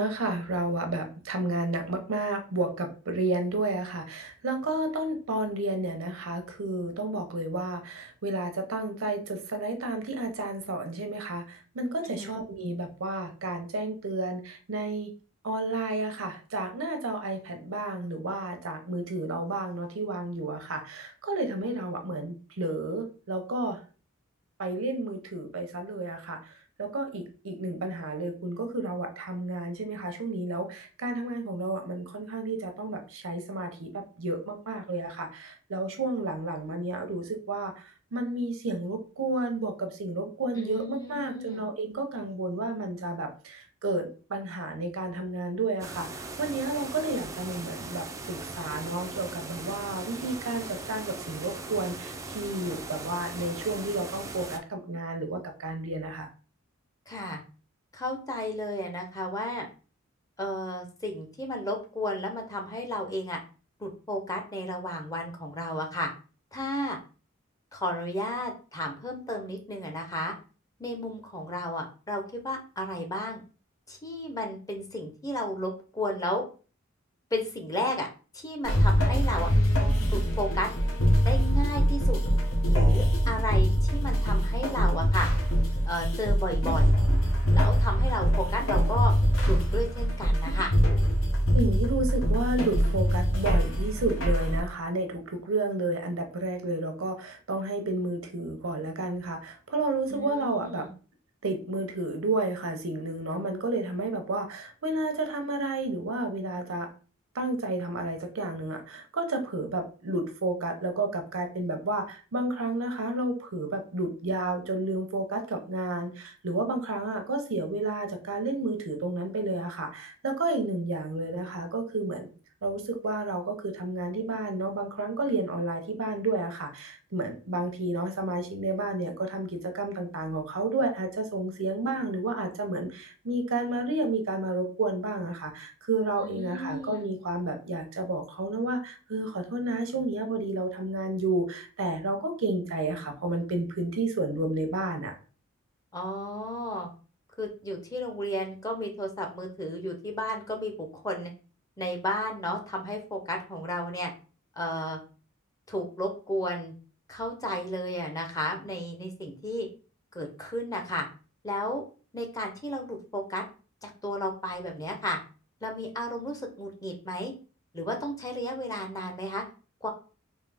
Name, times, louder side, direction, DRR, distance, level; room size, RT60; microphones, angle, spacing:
voice 1, 0.0-15.1 15.4-23.8 24.6-26.5 26.8-56.3 91.5-100.9 101.4-106.9 107.3-122.3 122.6-145.1, right 2 dB, 80° right, 6 dB, 0.7 m, -31 dB
voice 2, 12.0-12.4 40.5-41.7 57.1-57.4 57.9-59.6 60.4-63.4 63.8-66.1 66.5-67.0 67.7-70.3 70.8-73.4 73.9-76.4 77.3-78.1 78.3-79.5 80.1-80.7 81.2-82.2 82.7-85.3 85.9-86.9 87.5-89.1 89.5-90.7 100.1-100.9 136.2-137.1 145.9-146.9 147.4-151.3 151.8-154.1 154.6-155.0 155.7-156.7 157.1-159.7 160.1-161.1 161.4-161.8 162.1-163.4 163.8-165.2 165.6-167.3 167.7-169.4 169.8-169.9, left 1 dB, 15° left, 3 dB, 0.7 m, -33 dB
sound 1, 45.8-54.6, right 3 dB, 15° right, 0.3 m, -39 dB
sound 2, 78.6-94.6, equal, 80° left, 1.0 m, -24 dB
3.6 x 2.8 x 3.4 m, 0.37 s
head